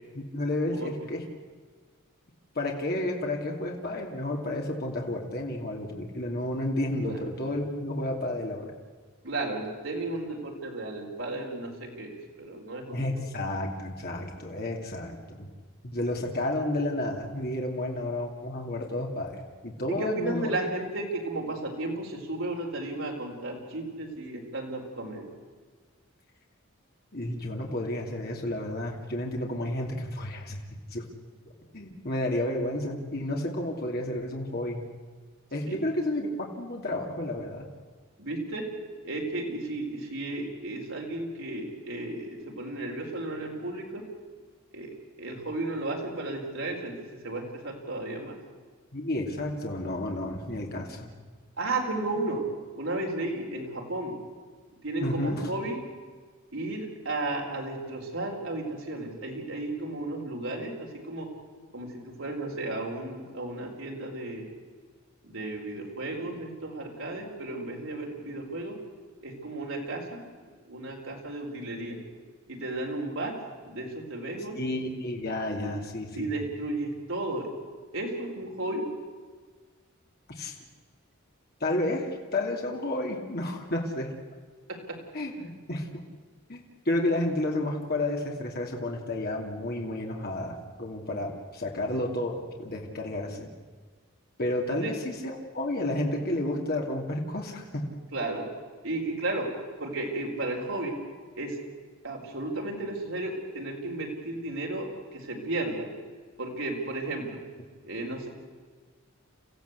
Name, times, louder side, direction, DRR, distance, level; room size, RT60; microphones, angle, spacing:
voice 1, 0.1-1.2 2.5-8.7 12.9-15.5 15.8-20.5 27.1-30.6 30.9-31.1 31.7-34.8 35.5-37.7 48.9-51.1 55.0-55.5 74.5-76.3 80.3-80.5 81.6-84.1 85.1-85.9 86.5-93.5 94.4-97.9, left 1 dB, 50° left, 0 dB, 2.7 m, -31 dB
voice 2, 9.2-13.2 19.9-25.3 35.7-35.8 38.2-38.7 39.0-44.0 44.7-48.4 51.6-52.4 52.8-54.2 54.8-55.8 56.5-61.3 61.7-64.5 65.2-68.8 69.2-70.2 70.7-72.0 72.5-73.4 73.7-74.6 75.6-75.8 76.1-77.5 77.9-78.8 84.7-85.0 85.4-85.5 94.7-94.9 97.8-98.5 98.8-99.5 99.8-101.0 101.3-101.6 102.0-105.9 106.4-107.4 107.8-108.3, right 2 dB, 70° right, 0 dB, 4.7 m, -34 dB
29.0 x 15.5 x 8.3 m, 1.5 s
head